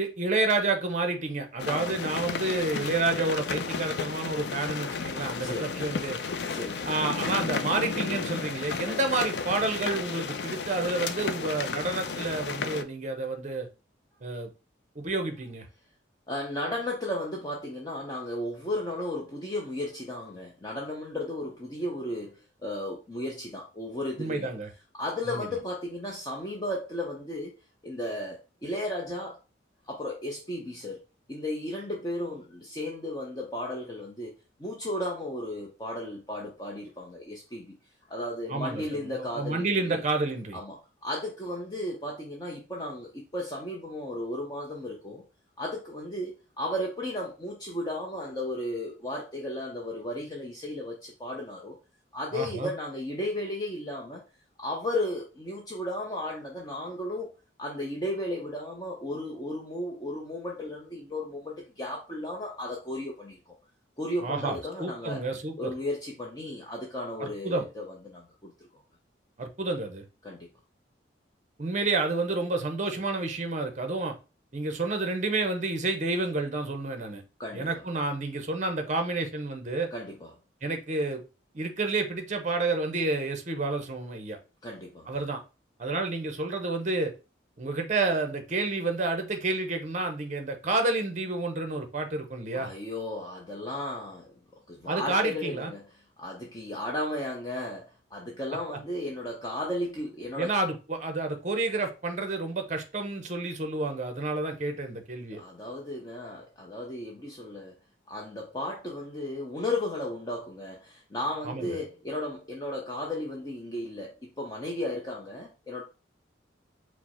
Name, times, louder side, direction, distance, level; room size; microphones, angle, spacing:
voice 1, 0.0-6.2 6.8-13.7 14.2-14.5 15.0-15.7 24.2-24.7 25.3-25.5 38.5-40.6 52.3-52.7 64.2-65.7 67.2-67.7 69.4-70.0 71.6-74.1 74.5-77.2 77.5-79.9 80.6-81.2 81.5-84.4 85.1-85.4 85.8-87.1 87.6-92.7 94.9-95.7 100.4-105.4 111.4-111.8, right 2 dB, 40° right, 0.7 m, -29 dB
sound 1, 1.6-12.8, left 5 dB, 60° left, 0.4 m, -33 dB
voice 2, 1.7-2.1 5.4-5.9 6.5-6.9 8.9-9.0 16.3-24.5 24.9-27.5 27.8-29.4 29.9-31.0 31.3-34.3 34.6-37.8 38.1-40.0 40.5-45.2 45.6-51.8 52.1-54.2 54.6-57.3 57.6-63.5 64.0-65.2 65.6-68.7 70.2-70.5 77.4-77.8 79.9-80.3 84.6-85.2 92.5-94.3 94.7-95.9 96.2-100.5 105.3-107.7 108.1-115.8, left 1 dB, 20° left, 0.6 m, -34 dB
4.9 x 2.1 x 4.2 m
head